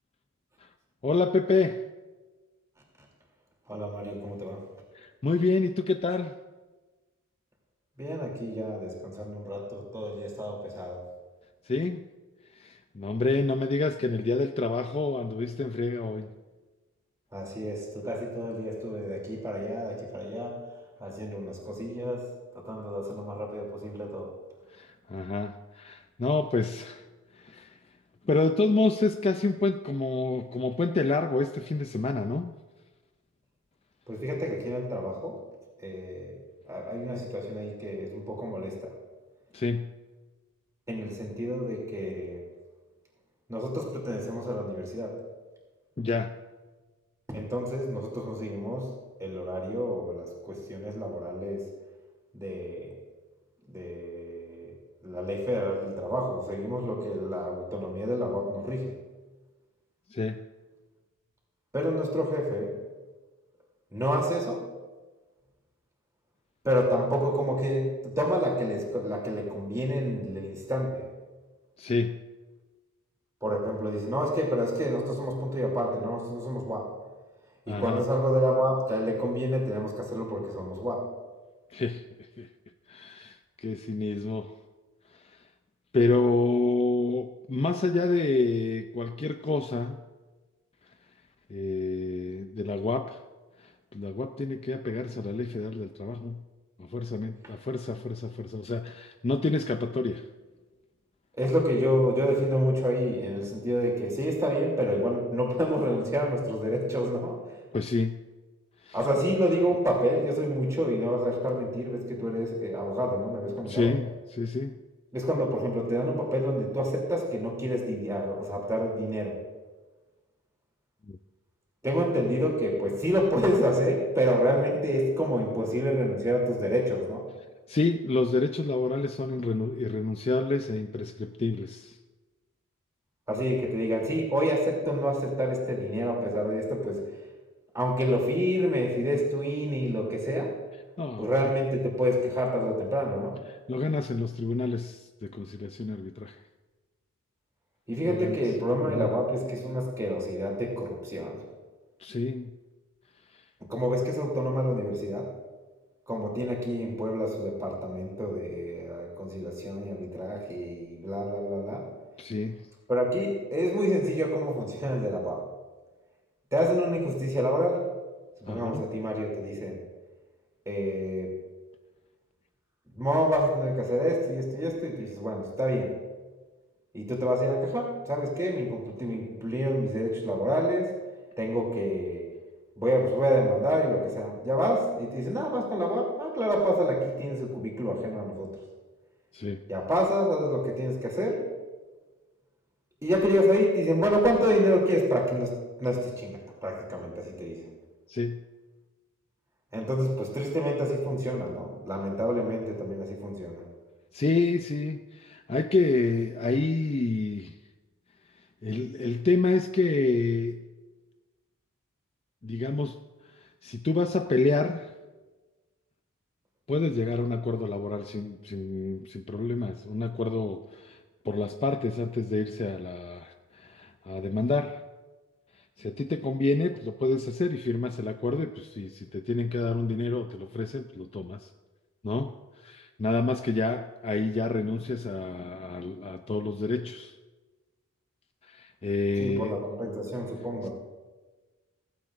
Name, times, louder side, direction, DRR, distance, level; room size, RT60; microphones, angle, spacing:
voice 1, 1.0-1.8 4.9-6.4 11.6-12.1 12.5-16.3 24.7-27.1 27.3-27.8 28.2-32.5 39.5-39.9 46.0-46.4 60.1-60.4 71.8-72.2 77.7-78.0 81.7-82.5 82.9-84.5 85.1-85.4 85.9-90.0 91.5-93.2 93.6-96.4 96.8-100.3 107.7-108.2 108.8-109.0 113.7-114.8 121.1-121.2 127.7-132.0 141.0-141.3 143.5-146.4 148.1-148.4 148.8-149.1 152.0-152.5 153.3-153.4 162.2-162.7 168.5-168.8 189.3-189.6 198.1-198.4 204.1-207.6 208.6-210.6 212.4-213.0 213.3-214.9 216.7-224.8 225.8-231.5 232.0-237.2 238.4-239.6, left 3 dB, 25° left, 8 dB, 0.3 m, -28 dB
voice 2, 3.7-4.6 8.0-11.0 17.3-20.6 21.0-22.2 22.5-24.3 34.1-35.4 35.8-36.4 36.7-38.9 40.9-42.4 43.5-45.2 47.3-48.9 49.2-51.7 52.3-52.9 53.7-54.7 55.0-59.0 61.7-62.8 63.9-64.7 66.6-71.1 73.4-76.9 77.7-81.1 101.4-107.6 108.9-113.9 115.1-119.4 121.8-127.3 133.3-137.0 137.7-140.6 141.2-143.4 147.9-151.4 153.6-155.3 156.1-161.9 162.9-165.4 166.5-167.9 168.4-169.8 170.7-171.3 172.9-176.0 176.9-180.9 181.4-182.3 182.8-188.6 189.7-191.5 193.0-197.7 199.7-203.7 239.2-240.7, equal, 15° right, -1 dB, 3.0 m, -28 dB
16.0 x 16.0 x 2.5 m, 1.2 s
head